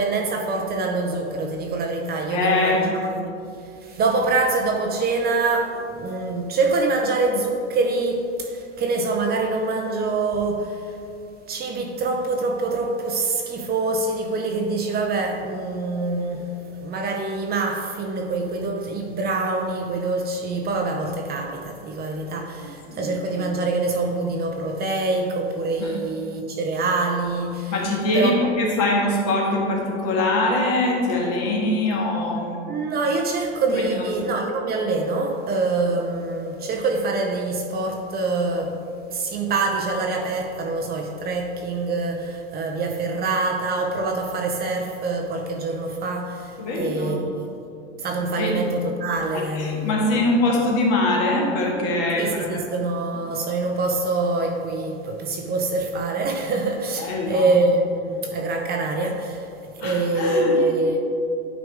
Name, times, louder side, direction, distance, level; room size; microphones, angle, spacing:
voice 1, 0.0-3.3 3.6-11.0 11.5-27.7 28.1-28.5 32.7-38.9 39.1-47.5 48.0-50.3 52.2-61.0, right 3 dB, 30° right, 0.6 m, -25 dB
voice 2, 2.3-2.8 22.9-23.2 25.8-25.9 27.7-32.8 33.7-33.9 46.6-47.3 48.4-48.6 49.5-52.6 57.0-57.5 59.8-60.6, left 2 dB, 45° left, 1.8 m, -23 dB
9.5 x 4.9 x 3.6 m
hypercardioid pair, 105°, 33 cm